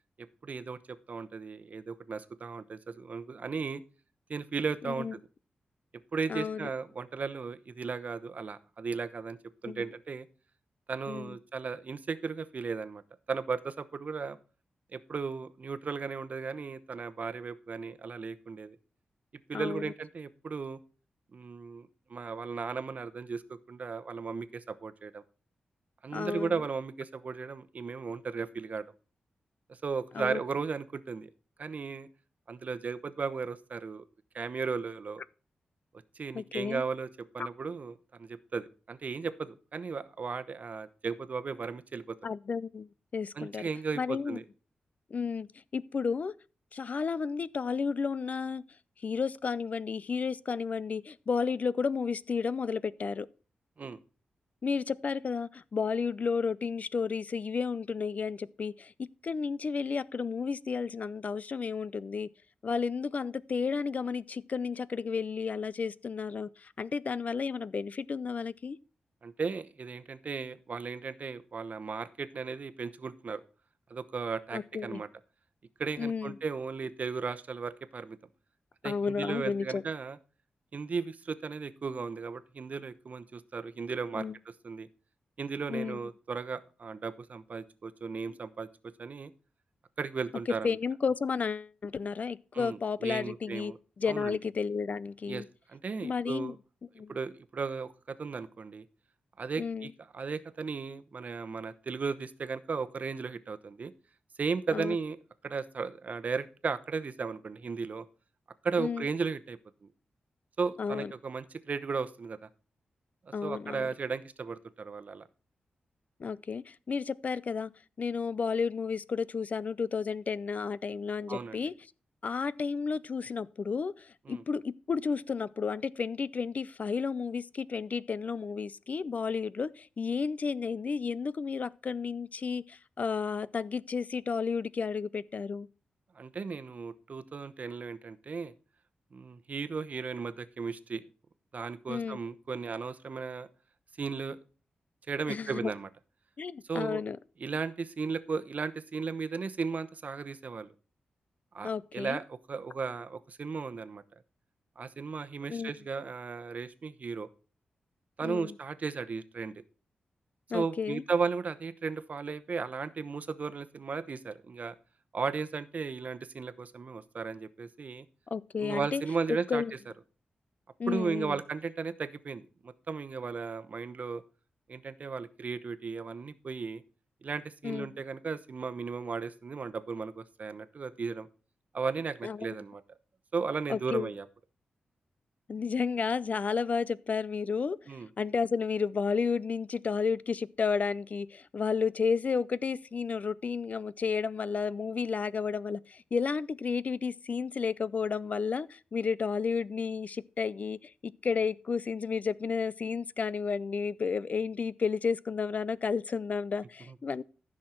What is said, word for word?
ఎప్పుడు ఏదో ఒకటి చెప్తా ఉంటది. ఏదో ఒకటి నసుకుతా ఉంటది. ససు అని తిను ఫీల్ అవుతా హ్మ్. ఉంటది. ఎప్పుడు ఏది చేసినా అవును. వంటలలో ఇది ఇలా గాదు అలా. అది ఇలా కాదు అని చెప్తుంటే హ్మ్. ఏంటంటే, తను హ్మ్. చాలా ఇన్‌సెక్యూర్‌గా ఫీల్ అయ్యేదన్నమాట. తన భర్త సపోర్ట్ గూడా ఎప్పుడు న్యూట్రల్‌గానే ఉండేది గానీ, తన భార్య వైపు గాని అలా లేకుండేది. ఈ పిల్లలు గూడా అవును. ఏంటంటే ఎప్పుడు హ్మ్. మా వాళ్ళ నానమ్మని అర్థం చేసుకోకుండా వాళ్ళ మమ్మీకే సపోర్ట్ చేయడం. అందరూ గూడా అవును. వాళ్ళ మమ్మీకే సపోర్ట్ చేయడం. ఈమేమో ఒంటరిగా ఫీల్ కావడం. సో, ఒకసారి అవును. ఒకరోజు అనుకుంటుంది. కానీ అందులో 'జగపతి బాబు' గారొస్తారు. క్యామియో రోల్‌లో వచ్చి "నీకేం ఓకే. గావాలో చెప్పన్నప్పుడు" తను జెప్తది. అంటే ఏం జెప్పదు. కానీ వా వాడే ఆహ్, 'జగపతి బాబే' వరమిచ్చి ఎళ్ళిపోతాడు. అర్థం మంచిగా చేసుకుంటారు. ఎంజాయ్ మరి అయిపోతుంది. హ్మ్. ఇప్పుడు చాలామంది టాలీవుడ్‌లో ఉన్న హీరోస్ కానివ్వండి, హీరోయిన్స్ కానివ్వండి, బాలీవుడ్‌లో కూడా మూవీస్ తీయడం మొదలుపెట్టారు. హ్మ్. మీరు చెప్పారు కదా! బాలీవుడ్‌లో రొటీన్ స్టోరీస్ ఇవే ఉంటున్నాయి అని చెప్పి. ఇక్కడి నుంచి వెళ్లి అక్కడ మూవీస్ తీయాల్సినంత అవసరం ఏముంటుంది? వాళ్ళెందుకు అంత తేడాని గమనిచ్చి ఇక్కడి నుంచి అక్కడికి వెళ్లి అలా చేస్తున్నారు? అంటే దానివల్ల ఏమైనా బెనిఫిట్ ఉందా వాళ్ళకి? అంటే ఇదేంటంటే వాళ్ళేంటంటే వాళ్ళ మార్కెట్‌ననేది పెంచుకుంటున్నారు. అదొక ఓకే. టాక్టిక్ అన్నమాట. ఇక్కడే హ్మ్. గనుకుంటే ఓన్లీ తెలుగు రాష్ట్రాల వరకే పరిమితం. అదే అవును. హిందీలో అవును. వెళ్తే నిజం. గనక హిందీ విస్తృతి అనేది ఎక్కువగా ఉంది కాబట్టి హిందీలో ఎక్కువ మంది చూస్తారు. హిందీలో హ్మ్. మార్కెట్ వస్తుంది. హిందీలో నేను హ్మ్. త్వరగా ఆహ్, డబ్బు సంపాదించుకోవచ్చు, నేమ్ సంపాదించుకోవచ్చని అక్కడికి ఓకే. వెళ్తుంటారన్నమాట. ఫేమ్ కోసం అని అంటున్నారా? ఎక్కువ హ్మ్. నేమ్, పాపులారిటీ ఫేమ్ అవునండి. జనాలకి తెలియడానికి. యెస్. అంటే ఇప్పుడు, మరి హ్మ్. ఇప్పుడు, ఇప్పుడు ఒక కథ ఉందనుకోండి. అదే ఈ హ్మ్. క అదే కథని మన, మన తెలుగులో తీస్తే గనుక ఒక రేంజ్‌లో హిట్ అవుతుంది. సేమ్ కథని అవును. అక్కడ స ఆహ్, డైరెక్ట్‌గా అక్కడే తీసామనుకోండి హిందీలో. అక్కడ ఒక హ్మ్. రేంజ్‌లో హిట్ అయిపోతుంది. సో, తనకి అవును. ఒక మంచి క్రెడిట్ గూడా వస్తుంది గదా! సో, అవును. అక్కడ అవును. చేయడానికి ఇష్టపడుతుంటారు వాళ్ళలా. ఓకే. మీరు చెప్పారు కదా! నేను బాలీవుడ్ మూవీస్ కూడా చూసాను రెండు వేల పది ఆ టైంలో అని జెప్పి. అవునండి. ఆ టైంలో చూసినప్పుడు, హ్మ్. ఇప్పుడు ఇప్పుడు చూస్తున్నప్పుడు అంటే రెండు వేల ఇరవై ఐదులో మూవీస్‌కి, రెండు వేల పదిలో మూవీస్‌కి బాలీవుడ్‌లో ఏం చేంజ్ అయింది? ఎందుకు మీరు అక్కడి నుంచి ఆహ్, తగ్గిచ్చేసి టాలీవుడ్‌కి అడుగుపెట్టారు? అంటే నేను రెండు వేల పదిలో ఏంటంటే హ్మ్. హీరో, హీరోయిన్ మధ్య కెమిస్ట్రీ హ్మ్. దానికోసం కొన్ని అనవసరమైన సీన్‌లు చేయడం ఎక్కువైపోయిందనమాట. సో, అవును. ఇలాంటి సీన్‌లకు ఇలాంటి సీన్‌ల మీదనే సినిమా అంతా సాగదీసేవాళ్ళు. ఆహ్, ఓకే. ఎలా ఒక ఒక ఒక సినిమా ఉందనమాట. ఆ సినిమా 'హిమేష్ హ్మ్. రేష్' గా ఆహ్, 'రేష్మి' హీరో. తను హ్మ్. స్టార్ట్ చేసాడు ఈ ట్రెండ్. So, okay. మిగతా వాళ్ళు గూడా అదే ట్రెండ్ ఫాలో అయిపోయి అలాంటి మూస ధోరణి సినిమాలే తీశారు. ఇంగ ఆడియన్స్ అంటే ఇలాంటి సీన్‌ల కోసమే వస్తారని జెప్పేసి ఓకే. ఇంగ వాళ్ళు అంటే సినిమాలు తీయడం ఒక స్టార్ట్ చేశారు. అప్పుడు హ్మ్. ఇంగ హ్మ్. వాళ్ళ కంటెంట్ అనేది తగ్గిపోయింది. మొత్తం ఇంగ వాళ్ళ మైండ్‌లో ఏంటంటే వాళ్ళ క్రియేటివిటీ అవన్నీ పోయి ఇలాంటి హ్మ్. సీన్‌లుంటే గనుక సినిమా మినిమమ్ ఆడేస్తుంది. మన డబ్బులు మనకొస్తాయి అన్నట్టుగా తీయడం. అవన్నీ నాకు అవును. నచ్చలేదన్నమాట. సో, అలా నేను ఓకే. దూరమయ్యా అప్పుడు. నిజంగా చాలా బాగా చెప్పారు మీరు. హ్మ్. అంటే అసలు మీరు బాలీవుడ్ నుంచి టాలీవుడ్‌కి షిఫ్ట్ అవ్వడానికి, వాళ్ళు చేసే ఒకటే సీన్ రొటీన్‌గా చేయడం వల్ల, మూవీ లాగ్ అవ్వడం వల్ల, ఎలాంటి క్రియేటివిటీ సీన్స్ లేకపోవడం వల్ల మీరు టాలీవుడ్‌ని షిఫ్ట్ అయ్యి, ఇక్కడ ఎక్కువ సీన్స్ మీరు చెప్పిన సీన్స్ కానివ్వండి, పె ఏంటి పెళ్లి చేసుకుందాం రానో, కలిసుందాం రా ఇవన్నీ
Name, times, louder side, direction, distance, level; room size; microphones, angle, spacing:
voice 1, 0.4-3.8 4.3-5.2 6.1-9.4 9.6-10.3 10.9-13.0 13.3-14.4 14.9-18.8 19.5-20.8 21.3-23.4 23.7-25.2 26.0-28.8 29.7-31.3 31.6-32.1 32.5-34.1 34.3-35.2 36.1-37.1 37.3-42.2 43.3-44.4 53.8-54.0 69.2-73.4 73.9-75.1 75.8-78.2 78.8-80.2 80.7-84.9 85.4-88.7 89.0-89.3 90.0-90.8 92.5-93.8 94.1-94.4 95.3-95.4 95.7-96.5 97.1-98.8 99.4-103.9 104.4-105.2 105.4-108.0 108.6-109.9 110.6-112.5 113.4-115.2 121.3-121.7 124.3-124.4 136.1-138.5 139.1-141.0 141.5-143.5 144.0-144.4 145.1-145.9 146.6-147.0 147.4-150.7 151.5-154.0 154.8-157.3 158.2-159.5 160.5-164.7 165.1-168.0 168.6-169.6 170.9-174.2 174.7-176.8 177.2-181.3 181.7-182.8 183.3-184.3 187.9-188.1 206.9-207.0, right 5 dB, 50° right, 0.9 m, -36 dB
voice 2, 6.3-6.7 9.7-9.8 11.1-11.3 19.5-19.9 26.1-26.6 30.1-30.4 36.3-36.8 42.2-43.7 44.0-44.4 45.1-46.3 46.7-48.6 49.0-53.3 54.6-62.3 62.6-68.8 74.5-75.0 76.0-76.4 78.8-79.8 84.1-84.3 85.7-86.0 90.6-93.7 94.0-95.5 96.0-96.5 97.0-97.1 99.6-99.9 104.7-105.0 108.8-109.1 110.8-111.1 113.3-113.9 116.2-117.7 118.0-121.7 122.2-135.7 141.9-142.2 145.3-145.7 146.4-147.2 151.6-152.2 155.5-155.7 158.2-158.5 160.5-161.0 168.3-169.0 169.3-169.7 170.8-171.4 177.6-177.9 182.2-182.5 183.7-184.1 185.5-187.8 188.2-207.2, left 5 dB, 50° left, 0.5 m, -32 dB
14.5 x 6.4 x 4.4 m
wide cardioid pair, 100°, 3 cm